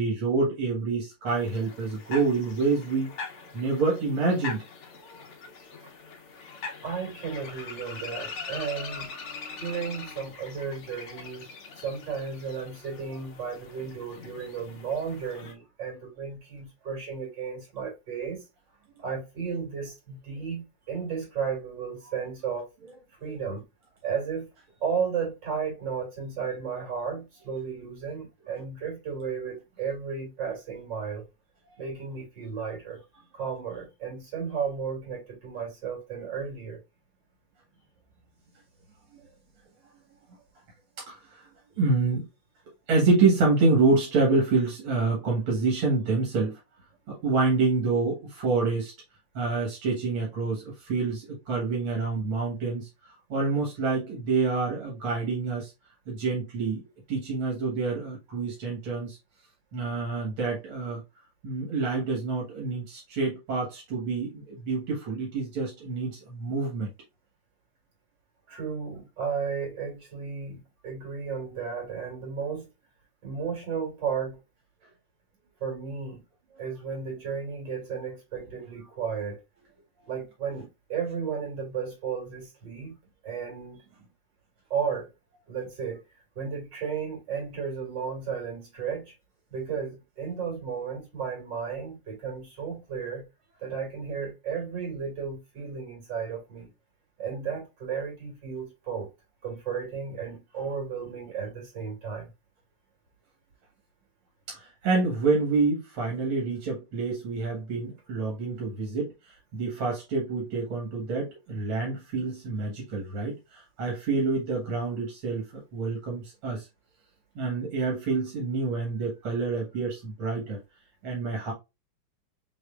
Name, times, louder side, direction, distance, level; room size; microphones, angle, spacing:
voice 1, 0.0-3.1 3.5-4.6 22.0-22.1 23.2-23.4 41.0-41.4 41.8-42.2 42.9-46.6 47.1-48.9 49.4-55.7 56.1-56.8 57.1-59.2 59.7-61.0 61.4-66.9 104.5-109.1 109.5-116.7 117.4-120.6 121.0-121.5, right 3 dB, 80° right, 2.2 m, -27 dB
sound 1, 1.3-15.5, left 4 dB, 85° left, 0.6 m, -42 dB
voice 2, 6.8-9.1 9.5-11.5 11.7-18.5 19.0-22.7 23.2-23.6 24.0-24.5 24.8-31.2 31.8-33.0 33.3-36.8 68.5-72.7 73.2-74.4 75.6-76.2 76.6-79.4 80.1-83.0 83.2-83.9 84.7-85.1 85.5-86.0 86.3-89.1 89.5-93.3 93.6-96.7 97.2-99.1 99.4-102.3, right 6 dB, 55° right, 2.9 m, -34 dB
5.8 x 3.5 x 2.3 m
omnidirectional pair, 2.3 m